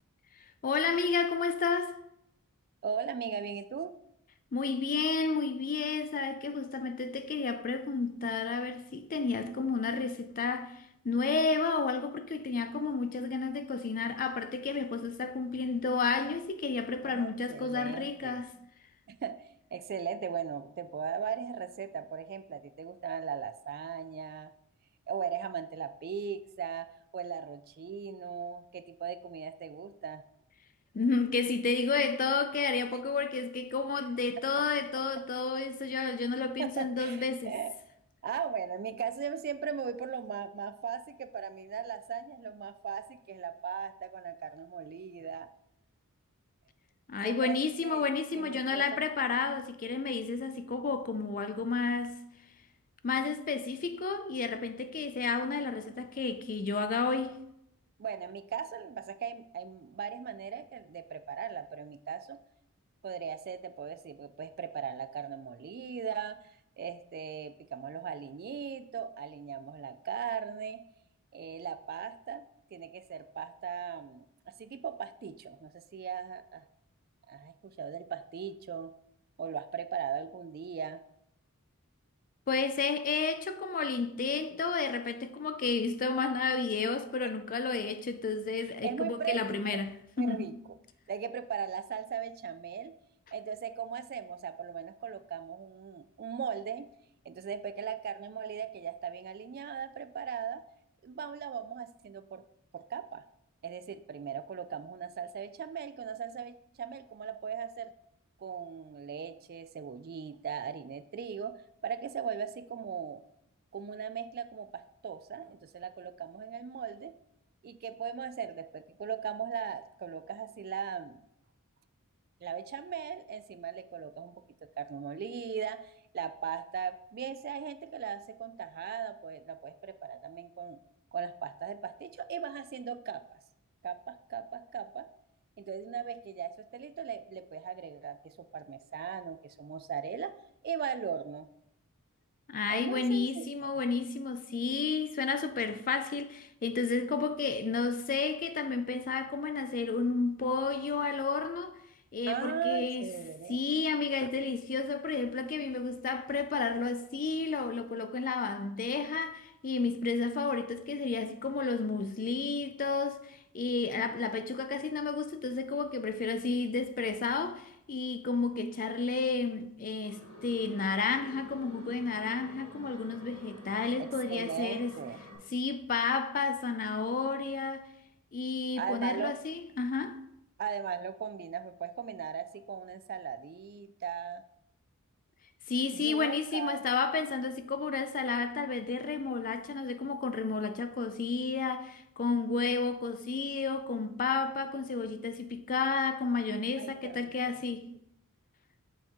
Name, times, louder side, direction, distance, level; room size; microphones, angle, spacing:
voice 1, 0.6-2.0 4.5-18.5 30.9-37.5 47.1-52.2 53.0-57.4 82.5-90.5 142.5-151.8 152.1-153.1 153.5-175.0 175.5-177.9 178.3-180.2 185.7-197.9, left 4 dB, 40° left, 0.5 m, -31 dB
voice 2, 2.8-4.0 17.0-18.3 19.1-19.4 19.7-24.5 25.1-26.9 27.1-30.2 32.9-33.0 36.6-37.7 38.2-45.5 47.2-47.6 47.8-48.1 48.3-49.0 58.0-62.4 63.0-66.4 66.8-70.8 71.3-76.6 77.3-78.9 79.4-81.0 88.6-89.4 89.7-89.8 90.2-90.5 91.1-92.9 93.3-96.9 97.3-100.6 101.0-102.4 102.7-103.2 103.6-107.9 108.4-113.2 113.7-117.1 117.6-121.2 122.4-124.4 124.8-130.8 131.1-133.4 133.8-135.1 135.6-140.3 140.6-141.5 142.7-143.5 152.3-153.6 174.0-175.2 178.8-179.3 180.6-184.4 185.9-186.9 196.8-197.6, right 7 dB, 45° right, 0.3 m, -38 dB
sound 1, 170.0-175.4, left 1 dB, 75° left, 2.8 m, -49 dB
7.0 x 4.4 x 3.7 m
head